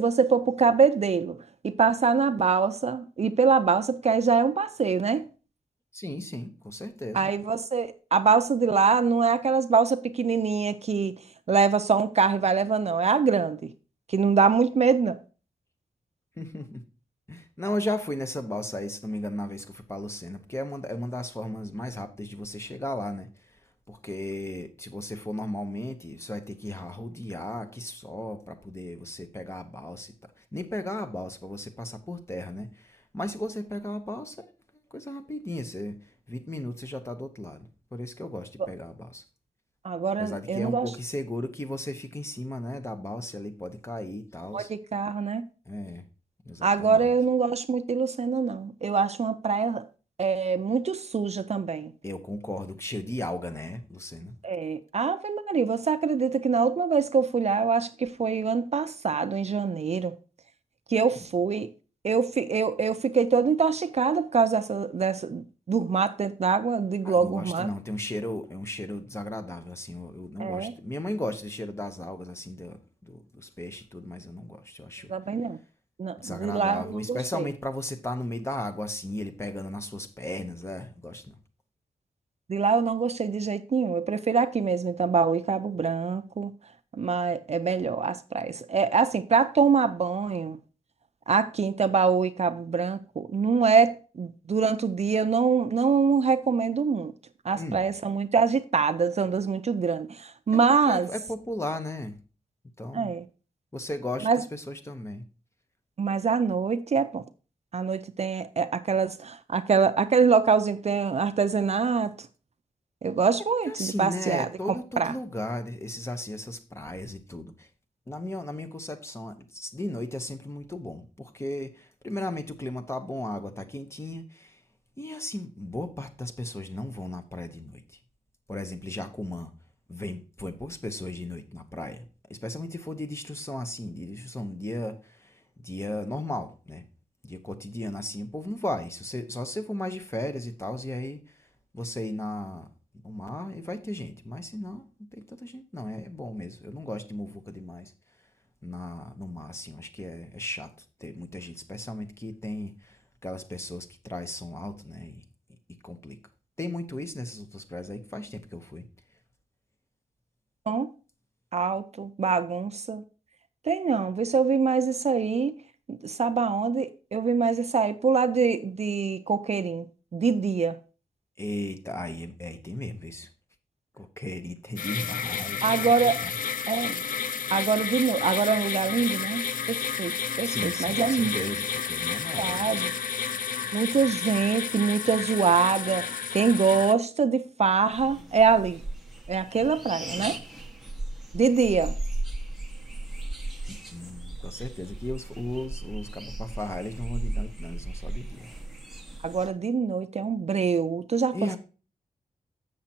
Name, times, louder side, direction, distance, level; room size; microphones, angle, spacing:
voice 1, 0.0-1.4 1.6-5.3 7.1-11.1 11.5-13.7 14.1-15.2 39.8-40.9 44.5-45.4 46.6-49.8 50.2-51.9 54.4-60.1 60.9-61.7 62.0-67.7 70.4-70.7 75.1-75.6 76.0-77.5 82.5-86.5 86.9-90.6 91.3-97.1 97.4-101.1 102.9-103.3 104.2-104.4 106.0-107.3 107.7-112.1 113.0-114.5 115.0-115.1 160.7-160.9 161.5-163.0 163.6-165.5 165.9-169.9 170.1-170.8 175.6-176.2 176.7-177.0 177.5-181.4 182.4-182.9 183.7-188.8 189.3-190.4 191.3-191.9 199.2-201.6, right 5 dB, 45° right, 0.5 m, -24 dB
voice 2, 5.9-7.3 16.4-16.8 17.3-23.6 23.9-34.5 34.9-39.2 40.2-44.7 45.7-46.0 46.4-47.1 52.0-54.3 67.0-75.1 76.2-81.4 97.6-97.8 100.9-102.2 102.8-103.1 103.7-105.2 113.6-117.7 118.1-124.6 125.0-128.0 128.5-129.5 129.9-132.0 132.3-136.8 137.2-141.5 141.7-142.7 142.9-144.9 145.1-147.9 148.6-155.2 155.8-156.2 156.6-158.8 171.4-173.3 174.0-176.3 180.4-182.8 193.7-198.5 201.3-201.6, left 1 dB, 20° left, 1.0 m, -36 dB
sound 1, 174.8-186.9, left 7 dB, 70° left, 0.5 m, -31 dB
sound 2, 187.9-199.5, right 2 dB, ahead, 1.1 m, -35 dB
7.4 x 6.6 x 4.3 m
wide cardioid pair, 105°, 15 cm